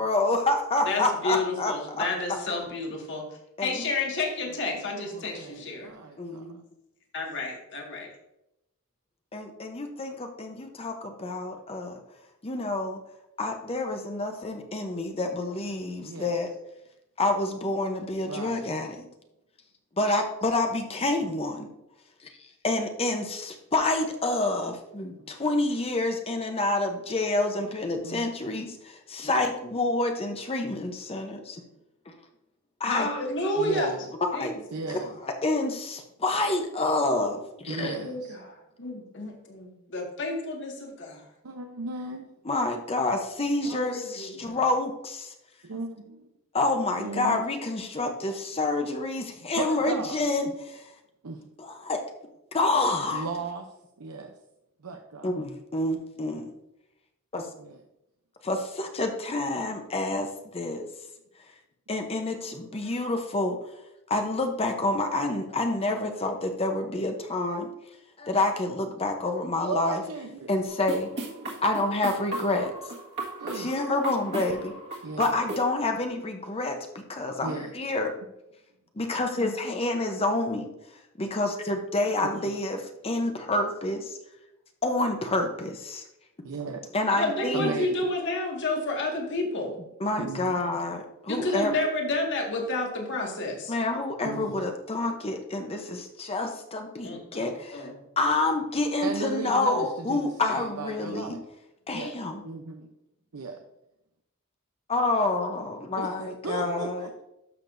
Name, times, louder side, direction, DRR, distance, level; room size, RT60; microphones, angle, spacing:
voice 1, 0.0-2.0 3.6-3.8 6.2-6.6 9.3-12.0 12.4-13.0 13.4-16.5 17.2-19.1 20.0-21.7 22.6-31.6 32.1-32.2 32.8-33.2 34.2-34.5 35.2-38.0 42.4-45.3 46.5-50.9 51.6-52.0 52.5-53.3 55.2-56.5 57.3-57.5 58.4-60.8 61.9-63.6 64.1-67.7 68.2-70.0 70.5-71.1 71.6-72.7 73.5-74.7 75.2-78.1 79.0-80.7 81.2-84.2 84.8-86.0 86.9-87.8 90.0-91.7 93.7-97.9 98.2-101.4 101.9-102.4 104.9-107.1, left 2 dB, 25° left, 5 dB, 0.7 m, -28 dB
voice 2, 0.8-3.2 3.6-5.9 7.1-8.1 32.9-33.9 34.3-34.5 37.8-41.2 43.6-44.6 87.1-89.7 91.3-93.7 97.0-98.0, left 2 dB, 55° left, 1 dB, 1.8 m, -30 dB
voice 3, 4.7-6.5 11.5-11.6 16.0-16.4 18.2-18.7 25.2-25.4 28.0-28.3 33.6-34.1 34.7-35.1 37.7-38.3 41.4-42.3 45.6-46.3 47.0-47.4 49.6-50.2 51.2-51.4 53.1-53.7 54.0-54.3 54.8-55.3 57.6-57.8 69.7-70.5 73.4-73.7 75.0-75.4 77.4-77.7 82.4-82.6 86.4-86.9 87.5-88.0 90.2-90.7 94.2-94.7 99.0-101.4 101.9-102.2 102.4-102.9 103.3-103.6 106.0-107.1, right 3 dB, 90° right, 3 dB, 0.7 m, -36 dB
sound 1, 70.7-75.7, right 2 dB, 50° right, 1.7 m, -36 dB
12.0 x 6.6 x 2.6 m, 0.87 s
head